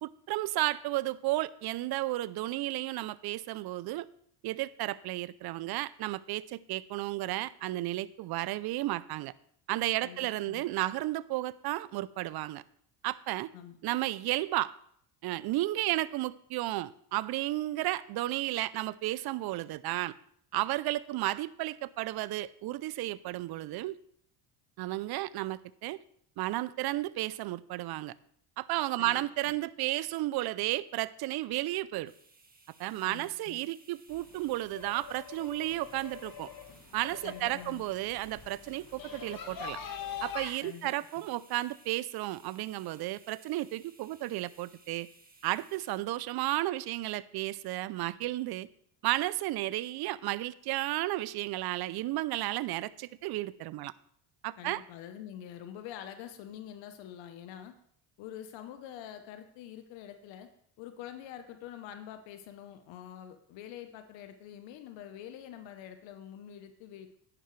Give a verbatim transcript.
குற்றம் சாட்டுவது போல் எந்த ஒரு தொனியிலயும் நம்ம பேசம்போது, எதிர் தரப்புல இருக்கிறவங்க நம்ம பேச்ச கேட்கணுங்கிற அந்த நிலைக்கு வரவே மாட்டாங்க. அந்த இடத்துல இருந்து கண்டிப்பாங்க. நகர்ந்து போகத்தான் முற்படுவாங்க. அப்ப ஆமா. நம்ம இயல்பா, அ "நீங்க எனக்கு முக்கியம்" அப்படிங்கிற தொனியில நம்ம பேசம்பொழுது தான், அவர்களுக்கு மதிப்பளிக்கப்படுவது உறுதி செய்யப்படும் பொழுது அவங்க நம்மகிட்ட மனம் திறந்து பேச முற்படுவாங்க. அப்ப அவங்க மனம் கண்டிப்பா. திறந்து பேசும் பொழுதே பிரச்சனை வெளிய போயிடும். அப்ப மனச கண்டிப்பா. இறுக்கி பூட்டும் பொழுது தான் பிரச்சனை உள்ளேயே உட்கார்ந்துட்டு இருக்கும். மனச கண்டிப்பாங்க. திறக்கும்போது அந்த பிரச்சனைய குப்பை தொட்டியில போட்டுறலாம். அப்ப இரு கண்டிப்பா. தரப்பும் உட்கார்ந்து பேசுறோம் அப்படிங்கும்போது, பிரச்சனைய தூக்கி குப்பை தொட்டியில போட்டுட்டு, அடுத்து சந்தோஷமான விஷயங்கள பேச, மகிழ்ந்து, மனச நெறைய மகிழ்ச்சியான விஷயங்களால, இன்பங்களால நெறச்சுக்கிட்டு வீடு திரும்பலாம். அப்ப கண்டிப்பா. அதாவது நீங்க ரொம்பவே அழகா சொன்னீங்கன்னு தான் சொல்லலாம். ஏன்னா, ஒரு சமூக கருத்து இருக்கிற இடத்துல, ஒரு குழந்தையா இருக்கட்டும் நம்ம அன்பா பேசணும். ஆ வேலைய பார்க்குற இடத்துலயுமே நம்ம வேலைய நம்ம அந்த இடத்துல முன்னிறுத்தி வே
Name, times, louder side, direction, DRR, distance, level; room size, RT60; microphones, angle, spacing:
voice 1, 0.0-4.1 4.4-9.3 9.7-12.6 13.0-13.5 13.8-14.7 15.2-20.1 20.5-24.0 24.8-26.0 26.4-28.1 28.6-32.1 32.8-36.5 36.9-39.8 40.2-45.1 45.4-48.7 49.0-53.9 54.4-54.8, right 17 dB, 55° right, 19 dB, 0.6 m, -33 dB
voice 2, 10.0-10.6 13.5-13.8 29.0-29.5 33.0-33.6 37.2-37.8 40.6-41.3 54.6-57.8 58.2-60.5 60.8-67.2, left 10 dB, 70° left, 9 dB, 1.0 m, -46 dB
sound 1, 32.1-46.0, right 3 dB, 20° right, 1.6 m, -60 dB
sound 2, 34.1-40.5, left 8 dB, 50° left, 1.8 m, -44 dB
10.0 x 9.8 x 3.2 m, 0.64 s
supercardioid pair, 80°, 46 cm